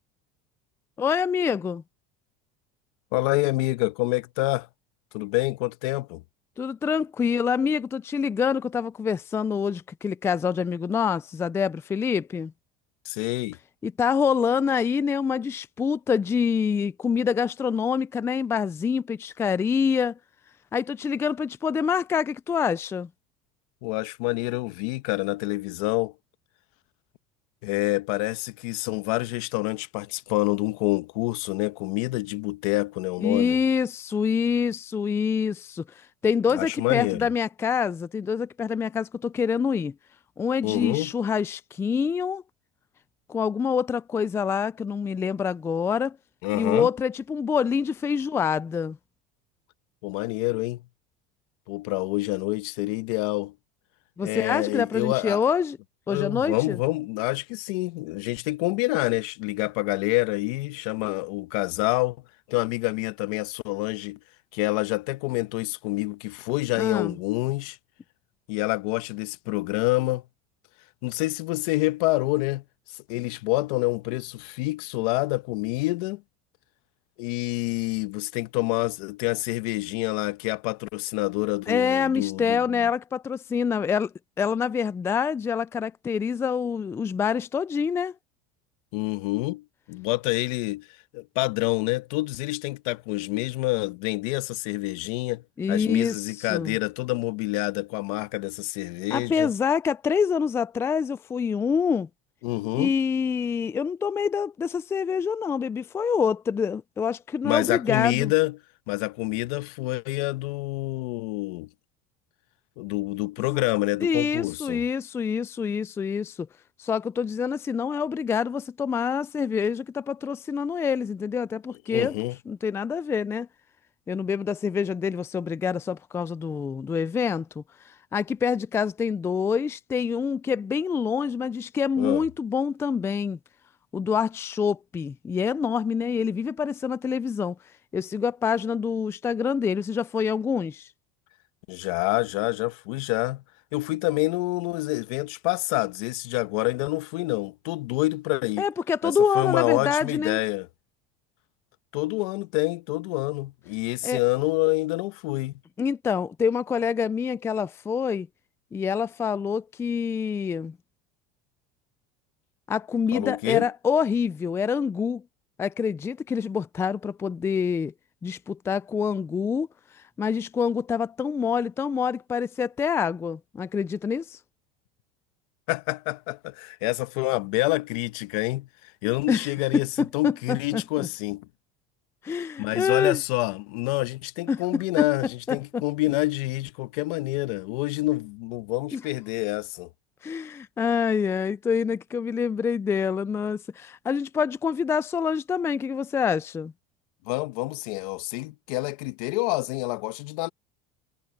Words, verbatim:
Oi, amigo. Fala aí, amiga, como é que tá? Tudo bem? Quanto tempo? Tudo tranquilo? Amigo, tô te ligando que eu tava conversando hoje com aquele casal de amigos nossos, a Débora e o Felipe, Sei. e tá rolando aí, né, uma disputa de comida gastronômica, né, em barzinho, petiscaria. Aí tô te ligando pra gente poder marcar, o que que tu acha? Eu acho maneiro, eu vi, cara, na televisão. É, parece que são vários restaurantes participando de um concurso, né? Comida de boteco, né? O nome. Isso, isso, isso. Tem dois aqui Acho perto da maneiro. minha casa, tem dois aqui perto da minha casa que eu tô querendo ir. Um é de Uhum. churrasquinho com alguma outra coisa lá que eu não me lembro agora. E o Aham. outro é tipo um bolinho de feijoada. Pô, maneiro, hein? Pô, pra hoje à noite seria ideal. Você acha que É, dá pra eu, gente ir a- a- hoje? Hoje à eu- vamos, noite? vamos, acho que sim. A gente tem que combinar, né? Ligar pra galera aí, chama o casal. Tem uma amiga minha também, a Solange, que ela já até comentou isso comigo, que foi já em Ah, alguns, e ela gosta desse programa. Não sei se você reparou, né? Eles botam, né, um preço fixo lá da comida. E você tem que tomar, tem a cervejinha lá que é a patrocinadora é a do, do, Mistel, né? do... Ela que patrocina. Ela, ela, na verdade, ela caracteriza o- os bares todinho, né? Uhum. Bota ele padrão, né? Todos eles têm que estar com os mesmos, vender essa cervejinha, as mesas e Isso. cadeira toda mobiliada com a marca dessa cerveja. Apesar que há três anos atrás eu fui em um Uhum. e eu não tomei da- dessa cerveja, não, bebi. Foi outra. Eu acho que não é Mas a obrigado. comida, mas a comida foi a do, do, do programa, né? Do Isso, concurso. isso, isso, isso, isso. Só que eu tô dizendo assim, não é obrigado você tomar a cerveja que tá patrocinando eles, entendeu? Até porque Uhum. pff, não tem nada a ver, né? Eu não bebo da cerveja dele, você é obrigada só por causa do, do evento. Aqui perto de casa tem dois, tem um que é bem longe, mas diz que é Ah. muito bom também. O Duarte Chopp. E é enorme, né? E ele vive aparecendo na televisão. Eu sigo a página do Instagram dele. Você já foi em alguns? Já, já, já fui, já. Eu fui também no- nos eventos passados. Esse de agora ainda não fui, não. Tô doido pra É, ir. porque é Essa todo foi ano, na uma ótima verdade, né? ideia. Todo ano tem, todo ano. E esse É, ano eu ainda não fui. então, tem uma colega minha que ela foi e ela falou que a Falou o comida quê? era horrível, era angu. Acredita que eles botaram para poder disputar com o angu, mas diz que o angu estava tão mole, tão mole que parecia até água. Acredita nisso? Essa foi uma bela crítica, hein? Eu não chegaria a ser tão crítico assim. Mas olha só, não, a gente tem que combinar, a gente tem que combinar de ir de qualquer maneira. Hoje não, não vamos perder essa. Ai, ai, tô indo aqui que eu me lembrei dela. Nossa. A gente pode convidar a Solange também, o que que você acha? Vamos, vamos sim. Eu sei que ela é criteriosa, hein? Ela gosta de dar.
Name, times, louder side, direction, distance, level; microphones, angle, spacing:
voice 1, 1.0-1.8 6.6-12.5 13.8-20.2 20.7-23.1 33.2-39.9 40.4-42.4 43.3-46.2 46.5-49.0 54.2-55.8 56.1-56.8 66.8-67.2 81.7-88.1 95.6-96.8 99.1-102.1 102.8-108.3 113.5-113.6 114.0-116.5 116.8-122.1 122.5-123.5 124.1-133.4 133.9-137.6 137.9-140.9 148.6-150.4 154.0-154.2 155.8-158.3 158.7-160.8 162.7-165.2 165.6-167.9 168.2-169.7 170.2-174.4 179.3-179.8 180.2-181.1 182.2-183.2 184.5-185.0 185.5-185.8 188.9-189.0 190.2-196.7, left 6 dB, 15° left, 0.3 m, -26 dB
voice 2, 3.1-4.7 5.1-6.2 13.0-13.6 23.8-26.1 27.6-33.6 36.5-37.3 40.6-41.1 46.4-46.9 50.0-50.8 51.7-53.5 54.2-55.4 56.1-62.2 62.5-64.2 64.5-67.8 68.5-70.2 71.0-72.6 72.9-76.2 77.2-82.9 88.9-90.9 91.1-95.4 95.7-99.5 102.4-103.0 107.4-108.6 108.9-111.7 112.8-114.8 121.9-122.4 132.0-132.2 141.7-143.4 143.7-148.7 149.0-150.7 151.9-155.5 163.1-163.7 175.7-178.7 179.0-181.5 182.6-189.9 197.3-200.5, left 22 dB, 75° left, 1.2 m, -27 dB
cardioid pair, 140°, 19 cm